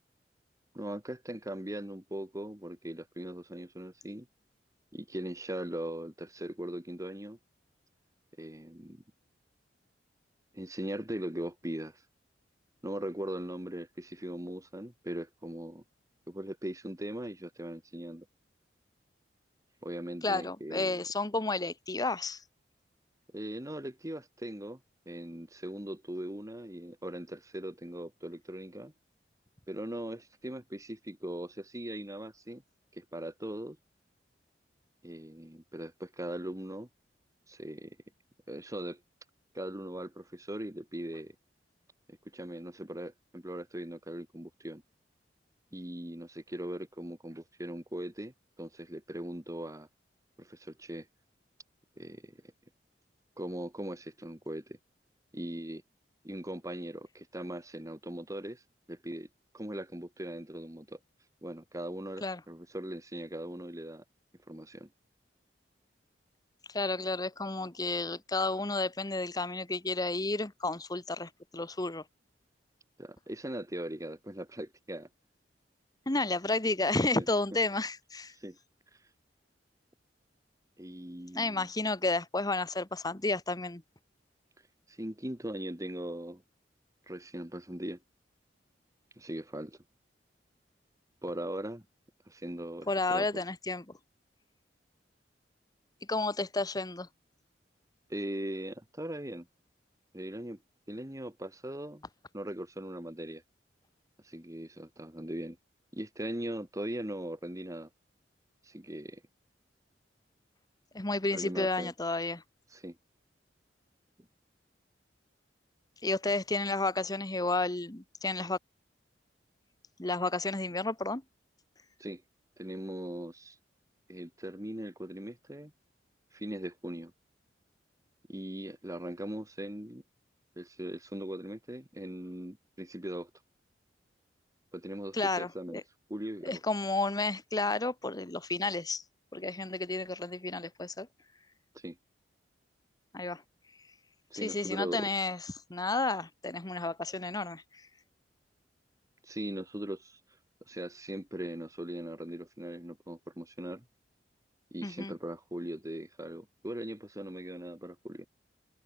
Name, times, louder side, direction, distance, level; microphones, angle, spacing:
voice 1, 0.7-4.3 4.9-7.4 8.4-9.0 10.5-12.0 12.8-15.8 16.3-18.3 19.8-21.1 23.3-24.8 25.1-28.9 29.7-32.6 32.9-33.8 35.0-36.9 37.5-38.0 38.5-39.0 39.5-41.3 42.1-44.8 45.7-49.9 50.4-51.1 52.0-52.4 53.4-54.8 55.3-55.8 56.2-58.6 58.9-59.3 59.5-61.0 61.4-64.0 64.5-64.9 73.0-75.1 77.1-77.3 78.4-78.6 80.8-81.7 84.9-86.4 87.1-88.0 89.2-89.8 91.2-91.8 92.3-93.3 98.1-99.5 100.1-100.6 100.9-102.1 102.3-103.4 104.2-105.6 105.9-107.9 108.6-109.2 111.3-111.9 112.7-113.0 122.0-122.2 122.6-123.6 124.1-125.7 126.3-127.1 128.3-130.0 130.6-133.3 134.7-135.8 136.1-136.6 141.7-142.0 144.3-145.1 149.2-150.2 150.7-153.8 154.7-158.3, right 1 dB, 20° right, 2.8 m, -40 dB
voice 2, 20.2-22.4 62.2-62.4 66.7-72.0 76.1-78.3 81.3-83.8 92.9-94.0 96.1-97.1 110.9-112.4 116.0-118.6 120.0-121.2 135.1-135.8 136.4-139.0 139.3-141.1 143.1-143.4 144.4-145.4 145.7-147.9 154.8-155.1, left 2 dB, 20° left, 1.3 m, -32 dB
head